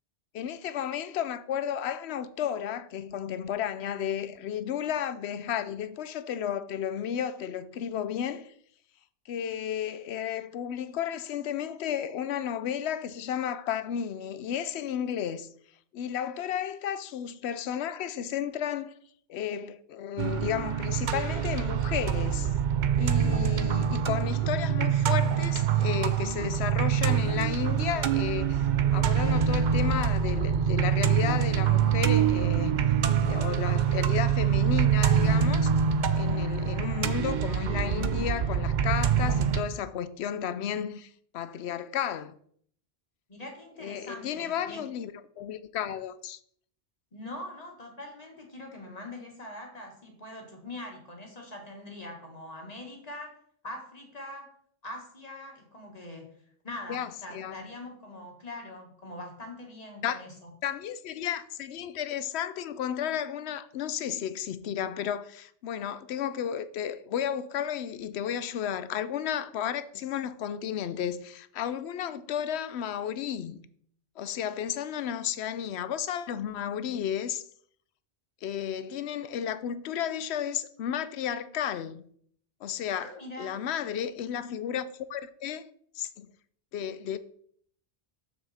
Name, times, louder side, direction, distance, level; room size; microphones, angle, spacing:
voice 1, 0.3-8.5 9.3-15.5 15.9-18.9 19.3-22.5 22.9-32.8 33.2-35.7 36.1-42.3 43.8-46.4 56.9-57.7 60.0-60.2 60.6-73.6 74.2-77.4 78.4-82.0 82.6-84.8 85.1-85.7 85.9-86.3 86.7-87.2, left 9 dB, 90° left, 0.9 m, -33 dB
sound 1, 20.2-39.6, right 8 dB, 55° right, 0.6 m, -25 dB
voice 2, 43.3-44.8 47.1-53.4 53.6-54.5 54.8-56.3 56.6-60.5 83.0-83.6, left 1 dB, 40° left, 1.9 m, -43 dB
7.0 x 6.4 x 4.2 m
omnidirectional pair, 1.1 m